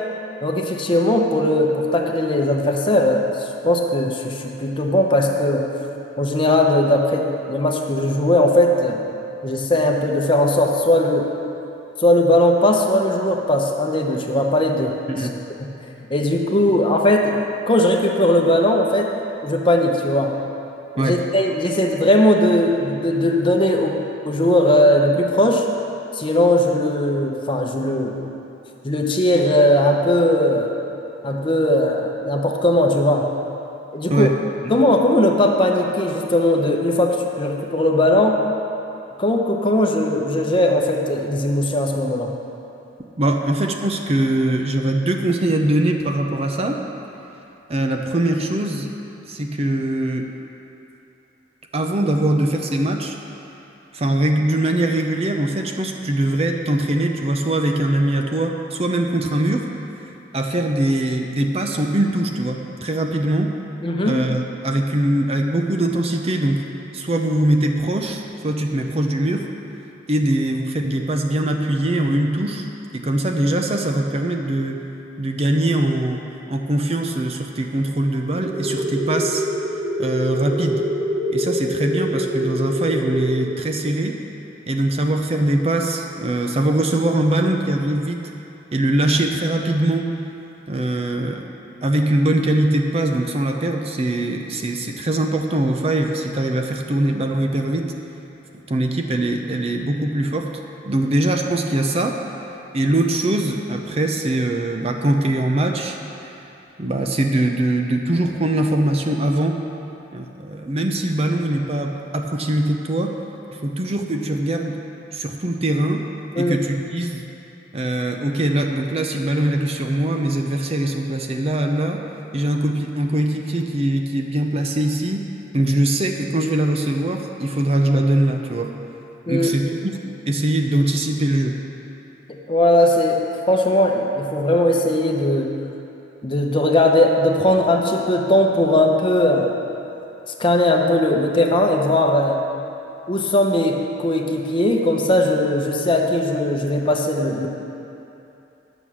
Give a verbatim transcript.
Donc effectivement, pour le, pour tacler les adversaires, je pense que je, je suis plutôt bon parce que en général, d'après les matchs que je jouais, en fait, j'essaie un peu de faire en sorte soit le, soit le ballon passe, soit le joueur passe, un des deux, tu vois, pas les deux. Et du coup, en fait, quand je récupère le ballon, en fait, je panique, tu vois. Ouais. J'essaie j'essaie vraiment de, de, de le donner au, au joueur euh, le plus proche, sinon je le, enfin, je le, je le tire euh, un peu, euh, un peu euh, n'importe comment, tu vois. Du coup, Ouais. comment, comment ne pas paniquer justement de, une fois que je récupère le ballon, comment, comment je, je gère en fait les émotions à ce moment-là? Bah, en fait, je pense que j'aurais deux conseils à te donner par rapport à ça. Euh, la première chose, c'est que avant d'avoir de faire ces matchs, enfin rég- d'une manière régulière, en fait, je pense que tu devrais t'entraîner, tu vois, soit avec un ami à toi, soit même contre un mur, à faire des, des passes en une touche, tu vois, très rapidement, Mhm. euh, avec une, avec beaucoup d'intensité. Donc, soit vous vous mettez proche, soit tu te mets proche du mur, et des, vous faites des passes bien appuyées en une touche. Et comme ça, déjà, ça, ça va te permettre de, de gagner en, en confiance euh, sur tes contrôles de balle et sur tes passes euh, rapides. Et ça, c'est très bien parce que dans un five, on est très serré. Et donc, savoir faire des passes, euh, savoir recevoir un ballon qui arrive vite et le lâcher très rapidement euh, avec une bonne qualité de passe, donc sans la perdre, c'est c'est- c'est très important au five. Si tu arrives à faire tourner le ballon hyper vite, ton équipe, elle est, elle est beaucoup plus forte. Donc déjà, je pense qu'il y a ça. Et l'autre chose, après, c'est euh, bah, quand tu es en match, bah, c'est de, de- de toujours prendre l'information avant. Euh, même si le ballon il n'est pas à proximité de toi, il faut toujours que tu regardes sur tout le terrain et que tu te dises, euh, ok, là, donc là, si le ballon il arrive sur moi, mes adversaires ils sont placés là, là, et j'ai un, copi- un coéquipier qui est, qui est bien placé ici, donc je sais que quand je vais la recevoir, il faudra que je la donne là, tu vois. Donc c'est Mm. toujours essayer d'anticiper le jeu. Voilà, c'est franchement, il faut vraiment essayer de, de, de regarder, de prendre un petit peu de temps pour un peu euh, scanner un peu le, le terrain et voir euh, où sont mes coéquipiers. Comme ça, je, je sais à qui je, je vais passer le,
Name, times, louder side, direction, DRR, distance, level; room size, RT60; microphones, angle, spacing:
voice 1, 0.4-5.6 6.2-9.1 9.4-11.3 12.0-14.9 15.2-15.3 15.8-19.1 19.4-20.3 21.0-25.6 26.2-28.2 28.8-30.7 31.2-33.2 33.9-34.3 34.7-38.4 39.2-42.3 63.8-64.2 116.4-116.6 129.3-129.5 132.5-133.2 133.5-135.5 136.2-139.5 140.4-142.4 143.1-147.5, left 1 dB, 30° left, 1 dB, 0.8 m, -18 dB
voice 2, 43.2-46.8 47.7-48.9 49.3-50.2 51.7-53.2 53.9-59.7 60.3-63.5 64.0-66.6 66.9-69.5 70.1-72.6 72.9-74.8 75.2-76.2 76.5-79.4 80.0-80.8 81.3-84.2 84.7-88.2 88.7-90.1 90.7-91.4 91.8-97.9 98.7-100.5 100.9-102.2 102.7-106.0 106.8-109.6 110.1-113.1 113.5-114.8 115.1-116.0 116.3-117.3 117.7-122.0 122.3-125.2 125.5-128.7 129.3-129.9 130.3-131.5, right 1 dB, 35° right, 3 dB, 0.6 m, -22 dB
sound 1, 78.4-83.4, equal, 65° right, 1.6 m, -24 dB
10.5 x 7.0 x 6.2 m, 2.9 s
head